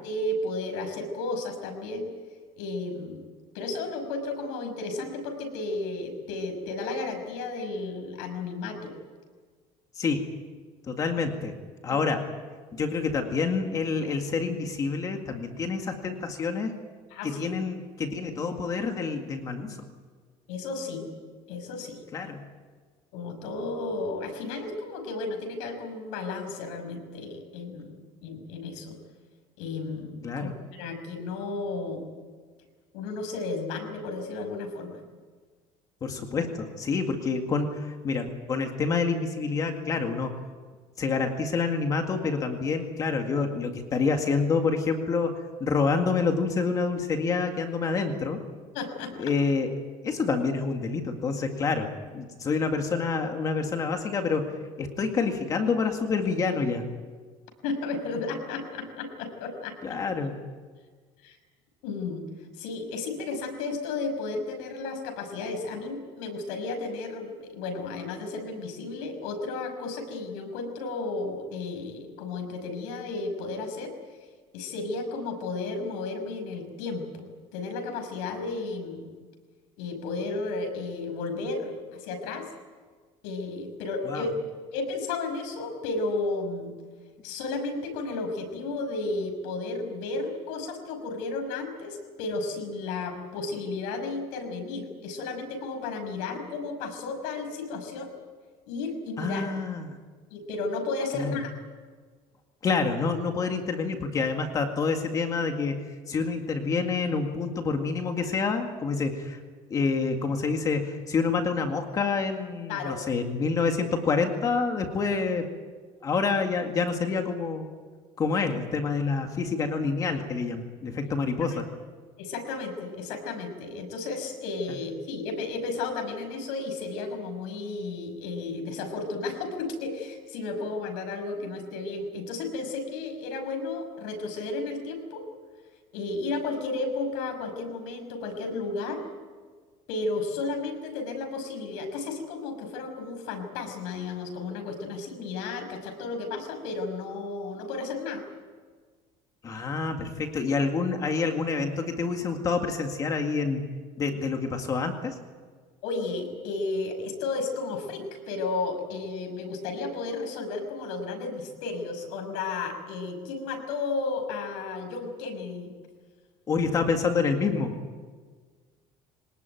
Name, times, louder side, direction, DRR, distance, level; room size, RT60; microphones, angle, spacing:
voice 1, 0.0-2.1 2.6-3.2 3.5-8.9 11.9-12.0 17.1-17.5 20.5-21.1 21.5-22.0 23.1-29.0 29.6-30.5 30.8-32.0 32.9-35.0 48.7-49.3 57.6-60.0 61.2-61.4 61.8-62.2 62.6-73.9 74.5-77.2 77.5-79.1 79.8-82.5 83.2-84.3 84.7-86.7 87.2-98.1 98.7-99.5 100.3-101.5 112.7-113.0 121.4-121.6 122.2-135.2 135.9-139.0 139.9-148.2 155.8-165.7, left 3 dB, 90° left, 5 dB, 5.8 m, -33 dB
voice 2, 10.0-10.3 10.9-11.5 11.8-12.2 12.7-16.7 17.2-19.9 22.1-22.5 30.2-30.6 36.0-40.3 41.0-48.4 49.2-49.7 50.0-51.9 52.1-54.5 54.8-56.8 59.8-60.4 84.1-84.3 99.2-99.9 101.1-101.4 102.6-109.4 109.7-115.4 116.0-117.7 118.2-121.6 149.4-153.6 154.0-155.2 166.5-167.8, left 4 dB, 25° left, 4 dB, 2.0 m, -27 dB
24.0 x 19.0 x 9.3 m, 1.5 s
cardioid pair, 165°, 13 cm